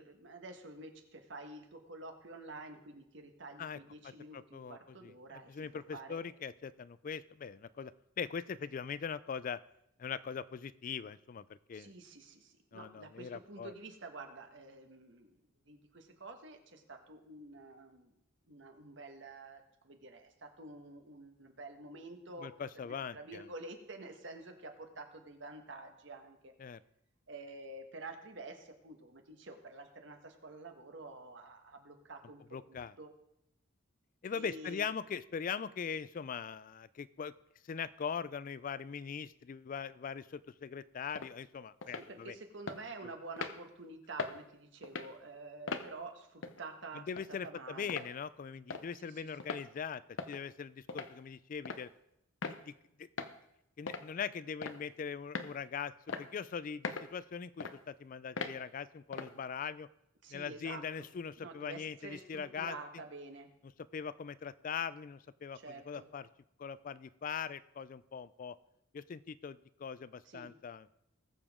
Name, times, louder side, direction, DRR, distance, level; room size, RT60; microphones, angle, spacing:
voice 1, 0.0-5.5 5.9-6.2 11.7-18.1 18.5-22.5 22.9-26.5 27.3-32.4 32.7-33.1 34.3-34.9 41.9-47.1 47.4-48.0 48.9-49.3 60.2-63.5 65.5-66.1 70.2-70.5, right 2 dB, 65° right, 5 dB, 1.5 m, -49 dB
voice 2, 3.6-9.6 10.0-11.9 12.7-13.7 22.4-23.4 26.6-26.8 32.5-32.9 34.2-37.3 37.7-42.4 46.9-51.9 52.5-52.7 53.0-53.1 53.8-59.9 60.3-62.8 63.9-65.6 65.9-66.3 66.6-68.6 68.9-71.0, left 6 dB, 45° left, 16 dB, 0.3 m, -41 dB
sound 1, 41.1-41.3 41.8-42.1 42.7-42.8 43.4-43.6 44.2-44.4 44.8-45.1 45.7-45.9 46.4-46.6 47.2-47.3 47.9-48.1 48.7-48.9 49.4-49.6 50.2-50.4 50.9-51.1 51.6-51.8 52.4-52.6 53.2-53.3 53.9-54.1 54.6-54.9 55.3-55.5 56.1-56.3 56.8-57.1 57.6-57.7 58.4-58.6 59.1-59.3, left 4 dB, 70° left, 0.8 m, -39 dB
19.5 x 7.2 x 3.6 m, 0.78 s
head